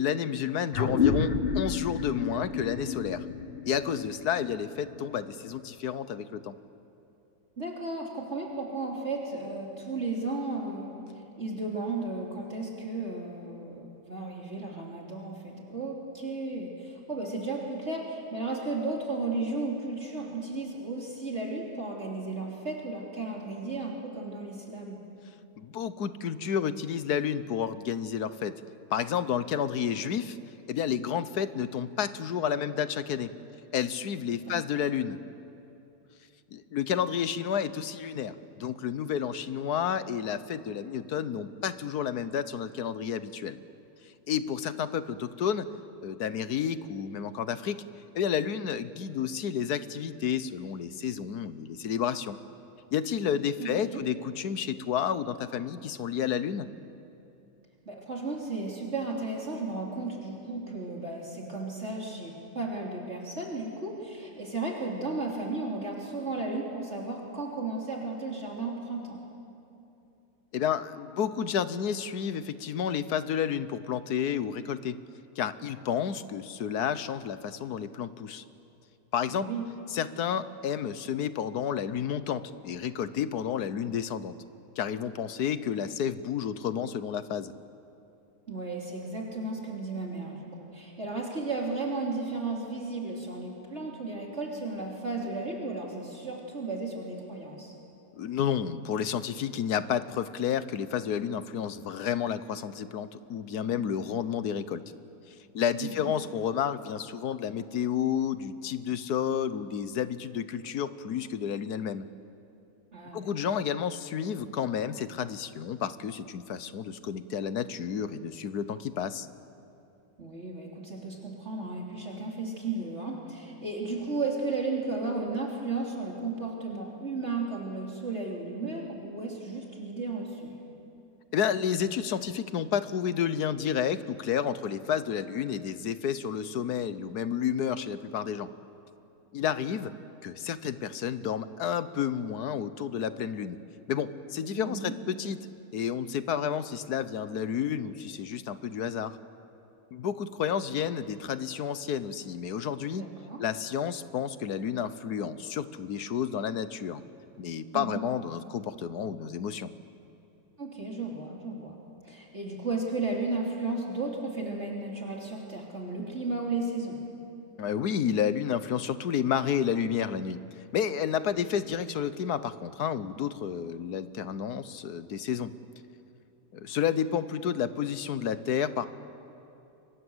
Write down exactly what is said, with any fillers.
L'année musulmane dure environ onze jours de moins que l'année solaire. Et à cause de cela, eh bien, les fêtes tombent à des saisons différentes avec le temps. D'accord, je comprends mieux pourquoi en fait euh, tous les ans euh, ils se demandent euh, quand est-ce que euh, va arriver le Ramadan en fait. Ok. Oh bah c'est déjà plus clair. Mais alors est-ce que d'autres religions ou cultures utilisent aussi la lune pour organiser leurs fêtes ou leur calendrier un peu comme dans l'islam? Beaucoup de cultures utilisent la lune pour organiser leurs fêtes. Par exemple, dans le calendrier juif, eh bien, les grandes fêtes ne tombent pas toujours à la même date chaque année. Elles suivent les phases de la lune. Le calendrier chinois est aussi lunaire. Donc le nouvel an chinois et la fête de la mi-automne n'ont pas toujours la même date sur notre calendrier habituel. Et pour certains peuples autochtones, euh, d'Amérique ou même encore d'Afrique, eh bien, la lune guide aussi les activités selon les saisons et les célébrations. Y a-t-il euh, des fêtes ou des coutumes chez toi ou dans ta famille qui sont liées à la lune? Bah, franchement, c'est super intéressant. Je me rends compte du coup que bah, c'est comme ça chez pas mal de personnes du coup. Et c'est vrai que dans ma famille, on regarde souvent la lune pour savoir quand commencer à planter le jardin au printemps. Eh bien, beaucoup de jardiniers suivent effectivement les phases de la lune pour planter ou récolter, car ils pensent que cela change la façon dont les plantes poussent. Par exemple, Oui. certains aiment semer pendant la lune montante et récolter pendant la lune descendante, car ils vont penser que la sève bouge autrement selon la phase. Ouais, c'est exactement ce que me dit ma mère du coup. Et alors, est-ce qu'il y a vraiment une différence visible sur les plantes ou les récoltes selon la phase de la lune ou alors c'est surtout basé sur des croyances? Euh, Non, non, pour les scientifiques, il n'y a pas de preuve claire que les phases de la lune influencent vraiment la croissance des plantes ou bien même le rendement des récoltes. La différence qu'on remarque vient souvent de la météo, du type de sol ou des habitudes de culture plus que de la lune elle-même. Beaucoup de Ah, gens également suivent quand même ces traditions parce que c'est une façon de se connecter à la nature et de suivre le temps qui passe. oui, bah écoute, ça peut se comprendre, hein, et puis chacun fait ce qu'il veut, hein. Et du coup, est-ce que la lune peut avoir une influence sur le comportement humain comme le soleil ou l'humeur ou est-ce juste une idée reçue? Eh bien, les études scientifiques n'ont pas trouvé de lien direct ou clair entre les phases de la Lune et des effets sur le sommeil ou même l'humeur chez la plupart des gens. Il arrive que certaines personnes dorment un peu moins autour de la pleine Lune. Mais bon, ces différences restent petites et on ne sait pas vraiment si cela vient de la Lune ou si c'est juste un peu du hasard. Beaucoup de croyances viennent des traditions anciennes aussi, mais aujourd'hui, D'accord. la science pense que la Lune influence surtout des choses dans la nature, mais pas vraiment dans notre comportement ou nos émotions. Ok, je vois, je vois. Et du coup, est-ce que la Lune influence d'autres phénomènes naturels sur Terre, comme le climat ou les saisons? Euh, oui, la Lune influence surtout les marées et la lumière la nuit. Mais elle n'a pas d'effet direct sur le climat par contre, hein, ou d'autres, euh, l'alternance euh, des saisons. Euh, cela dépend plutôt de la position de la Terre par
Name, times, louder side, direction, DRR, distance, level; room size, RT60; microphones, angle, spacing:
voice 1, 0.0-3.2 3.7-6.5 25.6-28.6 28.9-30.4 30.7-33.3 33.7-35.2 36.5-43.6 44.3-45.7 46.0-47.8 48.1-52.4 52.9-56.7 70.5-75.0 75.4-78.4 79.1-79.5 79.9-84.3 84.8-87.5 98.2-104.8 105.5-112.0 113.1-119.3 131.3-138.5 139.3-139.9 140.2-143.6 143.9-145.4 145.7-149.2 149.9-153.0 153.4-157.0 157.4-159.7 167.6-170.4 170.7-175.5 176.5-178.9, left 8 dB, 80° left, 14 dB, 1.5 m, -31 dB
sound 1, 0.7-5.6, left 6 dB, 40° left, 1.2 m, -30 dB
voice 2, 7.6-25.0 34.5-34.6 53.6-54.0 57.9-69.2 79.3-79.6 88.5-97.7 105.8-106.1 112.9-113.5 120.2-130.5 144.6-144.9 152.9-153.4 157.7-158.0 160.6-161.8 162.0-167.0, right 3 dB, 45° right, -1 dB, 3.4 m, -34 dB
30.0 x 23.5 x 8.0 m, 2.8 s
omnidirectional pair, 1.7 m